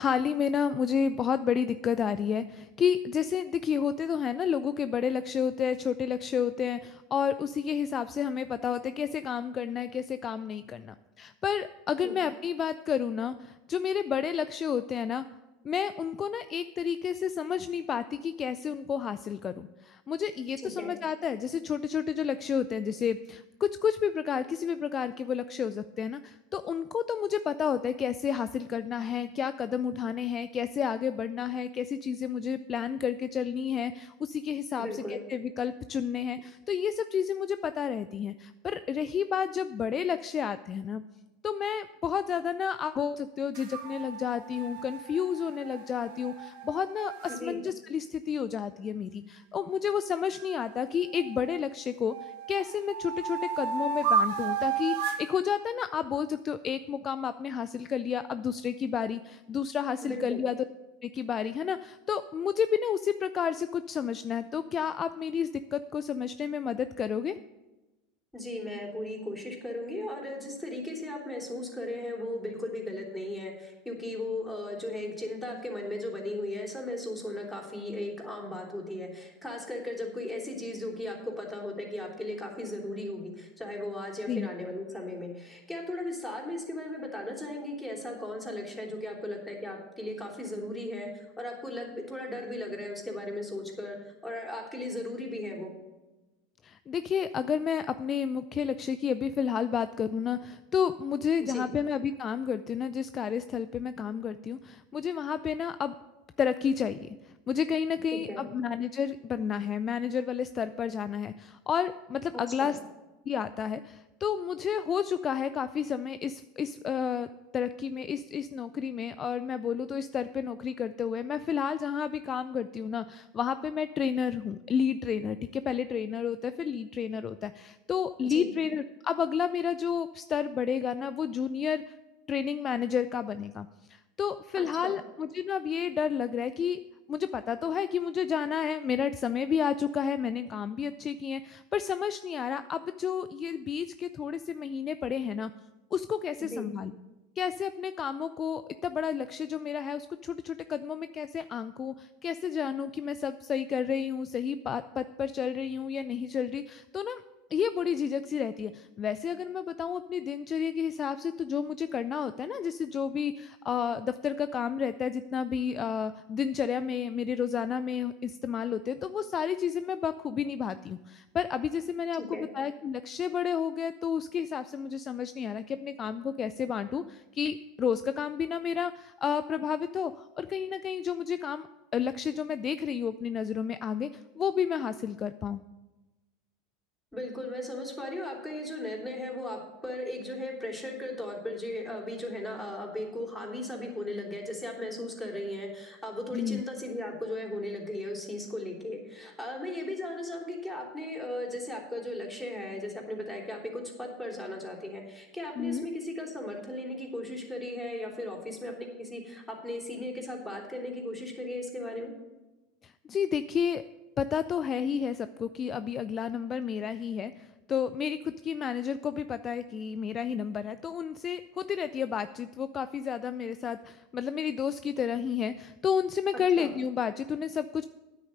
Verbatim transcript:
हाल ही में ना मुझे बहुत बड़ी दिक्कत आ रही है कि जैसे देखिए होते तो हैं ना, लोगों के बड़े लक्ष्य होते हैं, छोटे लक्ष्य होते हैं और उसी के हिसाब से हमें पता होता है कैसे काम करना है, कैसे काम नहीं करना। पर अगर मैं अपनी बात करूँ ना, जो मेरे बड़े लक्ष्य होते हैं ना, मैं उनको ना एक तरीके से समझ नहीं पाती कि कैसे उनको हासिल करूँ। मुझे ये तो ठीक है। समझ आता है जैसे छोटे-छोटे जो लक्ष्य होते हैं, जैसे कुछ कुछ भी प्रकार किसी भी प्रकार के वो लक्ष्य हो सकते हैं ना, तो उनको तो मुझे पता होता है कैसे हासिल करना है, क्या कदम उठाने हैं, कैसे आगे बढ़ना है, कैसी चीज़ें मुझे प्लान करके चलनी है, उसी के हिसाब से बिल्कुल। कैसे विकल्प चुनने हैं, तो ये सब चीज़ें मुझे पता रहती हैं। पर रही बात जब बड़े लक्ष्य आते हैं ना, तो मैं बहुत ज़्यादा ना, आप बोल सकते हो, झिझकने लग जाती हूँ, कन्फ्यूज़ होने लग जाती हूँ, बहुत ना जी। असमंजस वाली स्थिति हो जाती है मेरी। और मुझे वो समझ नहीं आता कि एक बड़े लक्ष्य को कैसे मैं छोटे-छोटे कदमों में बाँटूँ, ताकि एक हो जाता है ना, आप बोल सकते हो एक मुकाम आपने हासिल कर लिया, अब दूसरे की बारी, दूसरा हासिल कर बिल्कुल। लिया तो तीसरे की बारी, है ना? तो मुझे भी ना उसी प्रकार से कुछ समझना है, तो क्या आप मेरी इस दिक्कत को समझने में मदद करोगे? जी, मैं पूरी कोशिश करूँगी और जिस तरीके से आप महसूस कर रहे हैं वो बिल्कुल भी गलत नहीं है, क्योंकि वो अ, जो है एक चिंता आपके मन में जो बनी हुई है, ऐसा महसूस होना काफ़ी एक आम बात होती है। ख़ास कर कर जब कोई ऐसी चीज़ जो कि आपको पता होता है कि आपके लिए काफ़ी ज़रूरी होगी, चाहे वो आज या फिर जी। आने वाले समय में। क्या आप थोड़ा विस्तार में इसके बारे में बताना चाहेंगे कि ऐसा कौन-सा लक्ष्य है जो कि आपको लगता है कि आपके लिए काफ़ी ज़रूरी है और आपको लग भी थोड़ा डर भी लग रहा है उसके बारे में सोचकर और आपके लिए ज़रूरी भी है वो? देखिए, अगर मैं अपने मुख्य लक्ष्य की अभी फ़िलहाल बात करूँ ना, तो मुझे जहाँ जी। पे मैं अभी काम करती हूँ ना, जिस कार्यस्थल पे मैं काम करती हूँ, मुझे वहाँ पे ना अब तरक्की चाहिए। मुझे कहीं न कहीं ठीक है। अब मैनेजर बनना है, मैनेजर वाले स्तर पर जाना है और मतलब अगला अच्छा। स ही आता है। तो मुझे हो चुका है काफ़ी समय इस इस अ, तरक्की में, इस इस नौकरी में, और मैं बोलूँ तो इस स्तर पे नौकरी करते हुए। मैं फ़िलहाल जहाँ अभी काम करती हूँ ना, वहाँ पे मैं ट्रेनर हूँ, लीड ट्रेनर, ठीक है? पहले ट्रेनर होता है, फिर लीड ट्रेनर होता है। तो जी। लीड ट्रेनर, अब अगला मेरा जो स्तर बढ़ेगा ना, वो जूनियर ट्रेनिंग मैनेजर का बनेगा। तो अच्छा। फ़िलहाल मुझे ना अब ये डर लग रहा है कि मुझे पता तो है कि मुझे जाना है, मेरा समय भी आ चुका है, मैंने काम भी अच्छे किए हैं, पर समझ नहीं आ रहा अब जो ये बीच के थोड़े से महीने पड़े हैं ना, उसको कैसे जी। सँभालूँ? कैसे अपने कामों को, इतना बड़ा लक्ष्य जो मेरा है, उसको छोटे-छोटे कदमों में कैसे आँकूँ? कैसे जानूँ कि मैं सब सही कर रही हूँ, सही पा पथ पर चल रही हूँ या नहीं चल रही? तो ना ये बड़ी झिझक-सी रहती है। वैसे अगर मैं बताऊँ अपनी दिनचर्या के हिसाब से, तो जो मुझे करना होता है ना, जैसे जो भी अ, दफ़्तर का काम रहता है, जितना भी अ, दिनचर्या में मेरे रोज़ाना में इस्तेमाल होते हैं, तो वो सारी चीज़ें मैं बखूबी निभाती हूँ। पर अभी जैसे मैंने ठीक आपको है। बताया कि लक्ष्य बड़े हो गए, तो उसके हिसाब से मुझे समझ नहीं आ रहा कि अपने काम को कैसे बाँटूँ कि रोज़ का काम भी ना मेरा अ, प्रभावित हो, और कहीं न कहीं जो मुझे काम, अ, लक्ष्य जो मैं देख रही हूँ अपनी नज़रों में आगे, वो भी मैं हासिल कर पाऊँ। बिल्कुल, मैं समझ पा रही हूँ आपका ये जो निर्णय है वो आप पर एक जो है प्रेशर के तौर पर जे अभी जो है ना अ, अब एक को हावी-सा भी होने लग गया है, जैसे आप महसूस कर रही हैं। अ, वो थोड़ी जी। चिंता-सी भी आपको जो है होने लग गई है उस चीज़ को लेके। अ, मैं ये भी जानना चाहूँगी कि आपने अ, जैसे आपका जो लक्ष्य है, जैसे आपने बताया कि आप एक उच्च पद पर जाना चाहती हैं। क्या आपने हुँ। इसमें किसी का समर्थन लेने की कोशिश करी है या फिर ऑफ़िस में आपने किसी अपने सीनियर के साथ बात करने की कोशिश करी है इसके बारे में? जी, देखिए, पता तो है ही है सबको कि अभी अगला नंबर मेरा ही है। तो मेरी खुद की मैनेजर को भी पता है कि मेरा ही नंबर है, तो उनसे होती रहती है बातचीत। वो काफ़ी ज़्यादा मेरे साथ, मतलब मेरी दोस्त की तरह ही हैं, तो उनसे मैं कर अच्छा। लेती हूँ बातचीत, उन्हें सब कुछ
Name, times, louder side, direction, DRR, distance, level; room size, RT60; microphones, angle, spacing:
voice 1, 0.0-15.2 15.6-41.0 41.4-60.6 61.0-67.4 84.3-84.5 96.6-105.9 106.4-112.8 113.3-131.8 132.3-136.8 137.1-145.5 145.9-146.9 147.4-157.2 157.5-181.7 181.9-185.6 196.3-196.6 205.6-205.9 212.8-213.8 214.2-227.8, left 7 dB, 35° left, 12 dB, 0.4 m, -31 dB
voice 2, 34.8-35.2 47.3-47.6 60.0-60.4 68.3-95.7 101.4-101.6 108.1-108.4 112.5-112.7 128.2-128.5 134.6-134.9 146.5-146.7 172.2-172.4 187.1-212.1 226.6-226.7, left 1 dB, 5° left, -1 dB, 3.3 m, -37 dB
sound 1, 43.5-47.4 50.3-51.6 52.1-55.3, right 6 dB, 70° right, 1.5 m, -33 dB
9.5 x 8.3 x 6.4 m, 1.1 s
hypercardioid pair, 85°, 0 cm